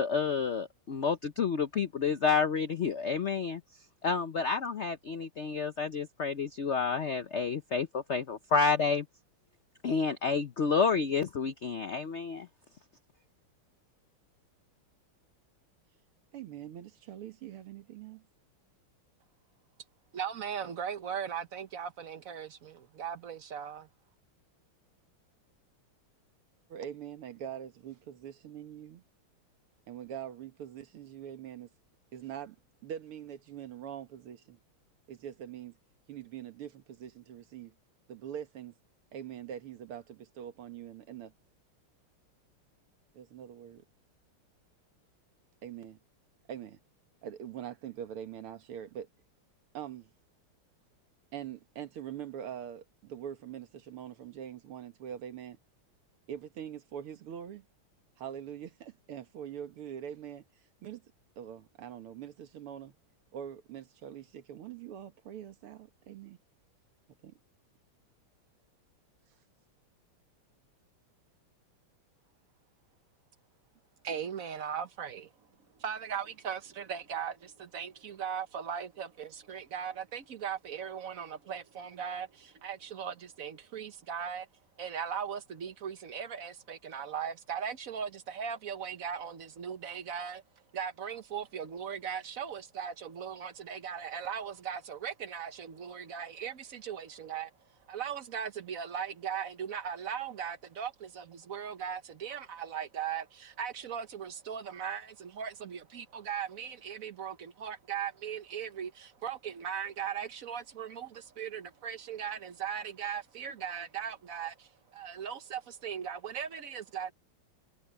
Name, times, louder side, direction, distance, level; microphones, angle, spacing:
voice 1, 0.0-3.6 4.0-9.1 9.8-12.5, left 5 dB, 75° left, 0.6 m, -29 dB
voice 2, 16.3-18.2 26.7-29.0 29.9-31.7 32.1-32.6 32.8-34.6 35.1-35.7 36.1-37.7 38.1-38.7 39.1-41.3 43.1-43.8 45.6-46.0 46.5-46.8 47.2-49.1 49.7-50.1 51.3-55.6 56.3-57.6 58.2-60.5 60.8-61.0 61.4-62.9 63.3-66.4 67.2-67.3, right 9 dB, 85° right, 2.3 m, -43 dB
voice 3, 20.1-23.9 74.0-75.3 75.8-84.5 84.8-90.4 90.7-97.5 97.9-117.1, right 7 dB, 50° right, 1.1 m, -38 dB
omnidirectional pair, 2.4 m